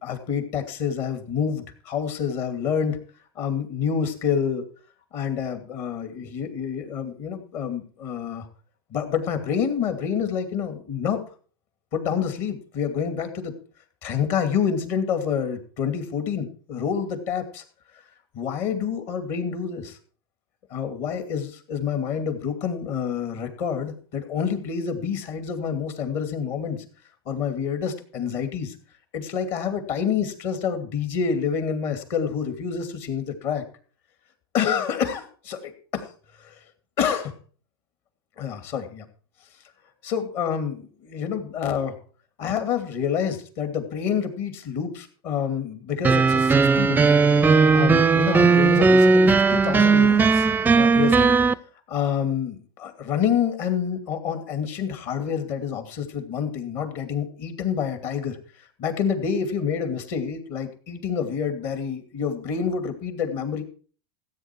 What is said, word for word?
I've paid taxes, I've moved houses, I've learned um, new skill, and uh, uh, you, you, um, you know, um, uh, but but my brain, my brain is like, you know, nope, put down the sleeve. We are going back to the Thanka you incident of uh, twenty fourteen. Roll the taps. Why do our brain do this? Uh, why is is my mind a broken uh, record that only plays the b sides of my most embarrassing moments or my weirdest anxieties? It's like I have a tiny stressed out DJ living in my skull who refuses to change the track. Sorry. Yeah, sorry, yeah. So, um, you know, uh, I have I've realized that the brain repeats loops um, because it's a fifty, um, you know, our brains are basically fifty thousand years, uh, years old, um, uh, running and on ancient hardware that is obsessed with one thing, not getting eaten by a tiger. Back in the day, if you made a mistake, like eating a weird berry, your brain would repeat that memory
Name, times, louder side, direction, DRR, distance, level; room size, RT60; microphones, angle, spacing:
voice 1, 0.0-3.0 3.4-4.6 5.1-8.5 8.9-11.2 11.9-13.5 14.0-17.6 18.3-20.0 20.7-26.8 27.3-28.8 29.1-33.6 34.5-36.1 36.4-36.5 37.0-37.3 38.4-39.1 40.0-41.9 42.4-47.2 47.7-50.5 50.7-51.4 51.9-58.4 58.8-63.6, left 7 dB, 55° left, 8 dB, 2.6 m, -27 dB
sound 1, 46.0-51.5, right 4 dB, 15° right, 0.5 m, -17 dB
15.0 x 8.5 x 4.6 m, 0.41 s
hypercardioid pair, 110°, 14 cm